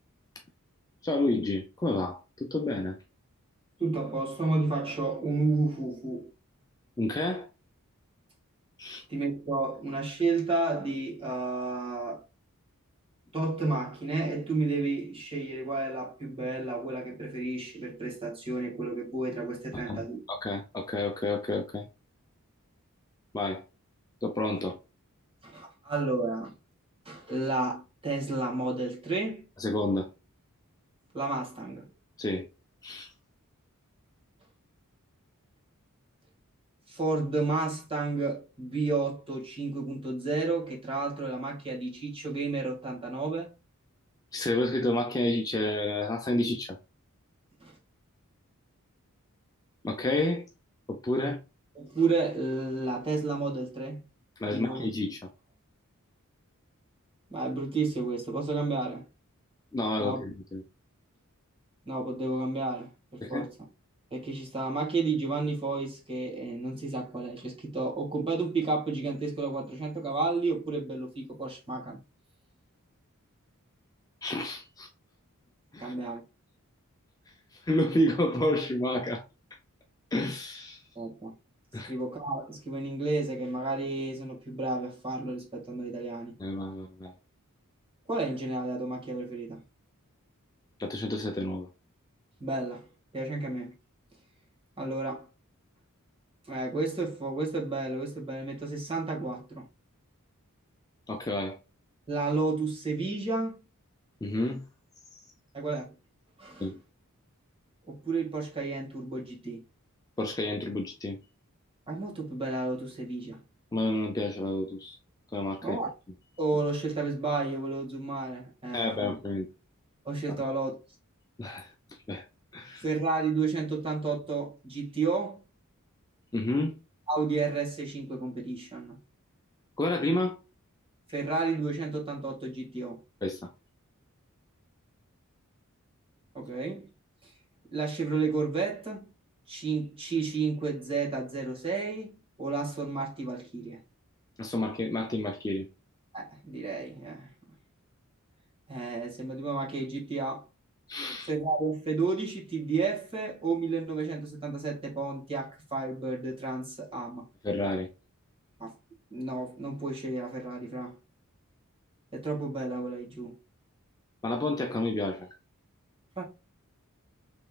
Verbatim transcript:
Ciao Luigi, come va? Tutto bene? Tutto a posto, ma ti faccio un uvufufu. Un che? Ti metto una scelta di uh, tot macchine e tu mi devi scegliere qual è la più bella, quella che preferisci per prestazioni, quello che vuoi tra queste Ah, trentadue. ok, ok, ok, ok, ok. Vai, sto pronto. Allora, la Tesla Model tre, La seconda? la Mustang, Sì. Ford Mustang V otto cinque punto zero, che tra l'altro è la macchina di Ciccio Gamer ottantanove. Ci sarebbe scritto macchina di c'è Mustang di ciccia. Ok? Oppure Oppure la Tesla Model tre la di macchina di nuovo. ciccia. Ma è bruttissimo questo, posso cambiare? No, è No, ok. no, potevo cambiare, per Perché? forza. Perché ci sta la macchina di Giovanni Fois che eh, non si sa qual è. C'è scritto, ho comprato un pick-up gigantesco da quattrocento cavalli oppure bello fico Porsche Macan. Cambiamo. Lo dico Porsche Maca. Aspetta. Scrivo, ca- scrivo in inglese che magari sono più bravi a farlo rispetto a noi italiani. Eh, vai, vai, vai. Qual è in generale la tua macchina preferita? quattrocentosette nuovo. Bella, piace anche a me. Allora, eh, questo è, fo- questo è bello, questo è bello, metto sessantaquattro. Ok, vai. La Lotus Sevilla, Mhm. sai qual è? Sì. Oppure il Porsche Cayenne Turbo G T. Porsche Cayenne Turbo G T. Ma è molto più bella la Lotus Sevilla. Ma non mi piace la Lotus come marca di No. macchina. Oh, l'ho scelta per sbaglio, volevo zoomare. Eh, Eh, vabbè, ho finito. ho scelto la Lotus. Beh. Ferrari duecentottantotto G T O, Mhm. Audi R S cinque Competition. Qual era prima? Ferrari duecentottantotto G T O, Questa. ok. La Chevrolet Corvette C- C5Z zero sei o la Aston Martin Valkyrie? Adesso Marchi- Martin Marchieri. Eh, direi. Eh. Eh, sembra tipo una macchina di G T A. Ferrari F dodici T D F o millenovecentosettantasette Pontiac Firebird Trans Am. Ferrari. Ma no, non puoi scegliere la Ferrari, fra. È troppo bella quella di giù. Ma la Pontiac non mi piace. Ah,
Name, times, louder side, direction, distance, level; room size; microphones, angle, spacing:
voice 1, 1.0-3.0 7.0-7.5 8.8-9.0 19.9-21.9 23.3-23.6 24.2-24.8 29.6-30.1 32.2-32.5 32.8-33.1 44.3-46.8 49.8-50.5 50.9-51.4 54.4-55.2 59.7-60.6 63.2-63.5 74.2-74.9 75.7-75.9 77.5-79.2 80.1-80.8 81.7-81.9 86.4-87.1 90.8-91.7 101.1-101.6 104.2-104.6 106.6-106.8 110.2-111.2 113.7-115.0 115.3-115.8 118.7-119.5 120.3-120.4 121.4-121.7 122.1-122.2 122.5-122.8 126.3-126.7 129.8-130.4 133.2-133.5 144.4-145.7 150.9-151.3 157.4-157.9 164.2-165.3, left 1 dB, 15° left, 0.5 m, -30 dB
voice 2, 3.8-6.3 9.1-12.2 13.3-20.2 25.4-26.5 27.1-29.5 31.1-31.9 36.9-43.5 47.6-47.7 51.8-54.0 54.5-54.9 57.3-59.1 60.0-60.2 61.9-63.6 64.1-72.0 75.8-76.2 81.0-81.3 81.9-86.4 88.1-89.6 92.4-92.9 93.1-93.7 94.8-95.3 96.5-99.7 102.1-103.6 105.5-105.9 106.4-106.7 107.9-109.6 111.9-113.4 115.6-115.9 116.4-119.2 120.1-120.8 122.8-125.4 127.1-129.0 131.1-133.0 136.3-136.9 137.2-137.3 137.7-139.1 139.5-143.8 146.1-147.3 148.7-150.4 151.2-157.3 158.6-158.7 159.1-161.0 162.1-163.4 166.2-166.3, right 3 dB, 25° right, 1.8 m, -31 dB
5.1 x 3.4 x 2.3 m
head